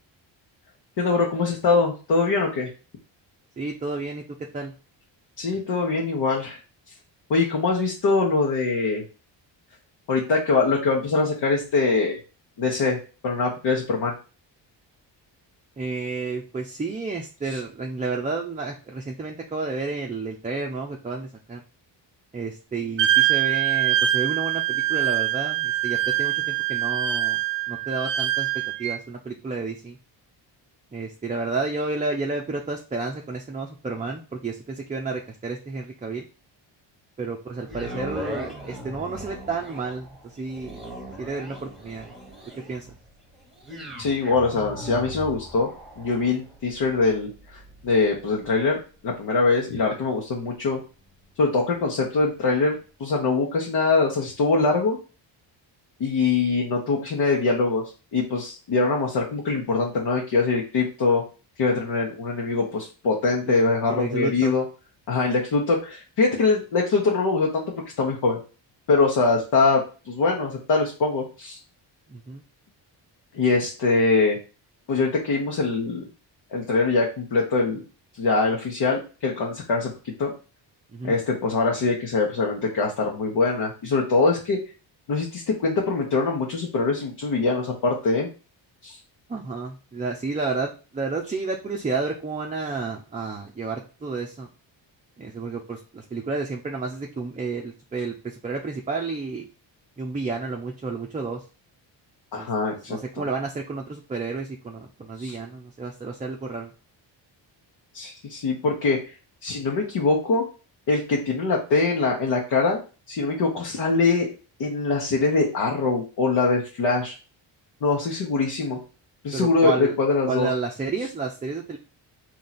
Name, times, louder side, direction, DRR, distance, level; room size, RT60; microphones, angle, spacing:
voice 1, 1.0-2.7 5.4-6.6 7.3-9.0 10.1-12.2 12.6-14.1 44.0-45.7 46.0-48.8 49.0-50.8 51.4-55.0 56.0-57.8 58.1-61.2 61.6-64.6 65.1-67.6 68.0-68.4 68.9-71.6 73.3-74.4 74.9-76.0 76.5-77.8 78.2-79.9 80.2-80.3 81.0-84.6 85.1-88.3 88.8-89.0 102.3-103.2 105.2-105.3 107.9-109.0 109.4-110.4 110.9-112.8 113.1-114.3 114.6-117.1 117.8-118.8 119.2-120.5, left 3 dB, 60° left, -2 dB, 1.1 m, -23 dB
voice 2, 3.6-4.2 4.5-4.7 15.8-21.6 22.3-27.4 27.7-28.5 28.8-30.0 30.9-36.2 37.2-40.8 41.2-42.1 42.7-43.0 63.5-63.6 63.9-64.5 72.1-72.4 80.9-81.2 89.3-94.5 95.2-99.5 100.0-101.4 102.3-102.5 102.9-106.7 119.3-120.0 120.3-121.8, right 4 dB, 15° right, 1 dB, 0.6 m, -31 dB
Wind instrument woodwind instrument, 23.0-29.0, right 13 dB, 70° right, 0.6 m, -24 dB
sound 1, 37.6-51.8 52.4-52.5, equal, ahead, 1.2 m, -40 dB
3.7 x 3.0 x 4.1 m, 0.33 s
cardioid pair, 100°, 45 cm